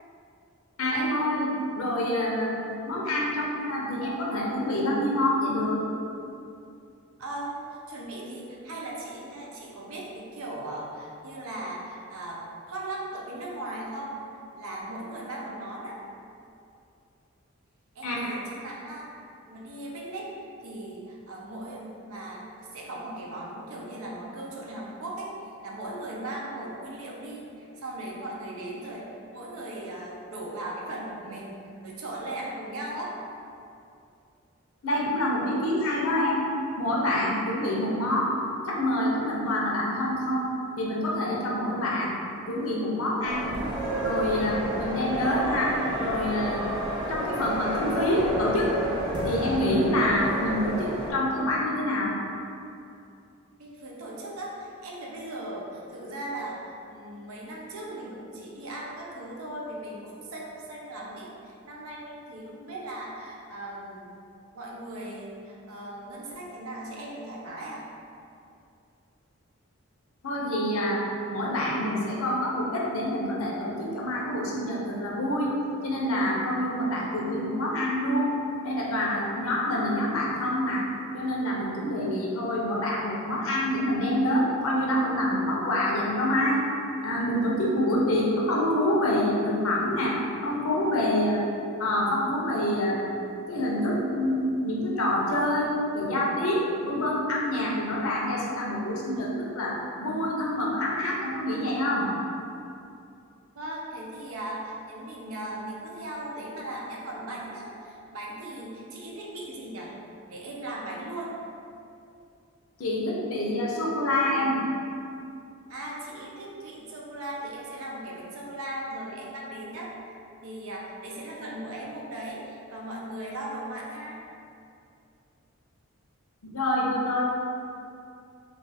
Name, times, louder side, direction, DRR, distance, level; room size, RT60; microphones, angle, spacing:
voice 1, 0.8-2.6 2.9-5.9 18.0-18.3 34.8-36.5 36.8-38.3 38.6-40.4 40.8-42.2 42.5-43.5 44.0-46.6 47.1-48.7 49.2-52.1 70.2-71.0 71.3-75.5 75.8-78.3 78.6-80.8 81.1-86.7 87.0-90.1 90.4-91.4 91.8-93.2 93.5-102.1 112.8-114.6 126.4-127.2, left 1 dB, 75° left, -4 dB, 0.6 m, -26 dB
voice 2, 7.2-7.6 7.9-16.0 17.9-19.0 19.4-20.3 20.6-31.5 31.8-33.2 53.6-64.1 64.5-67.9 103.5-109.9 110.3-111.3 115.7-124.2, right 1 dB, 75° right, -3 dB, 0.6 m, -38 dB
sound 1, 43.2-51.1, equal, 20° right, 0.4 m, -30 dB
2.4 x 2.4 x 4.0 m, 2.6 s
head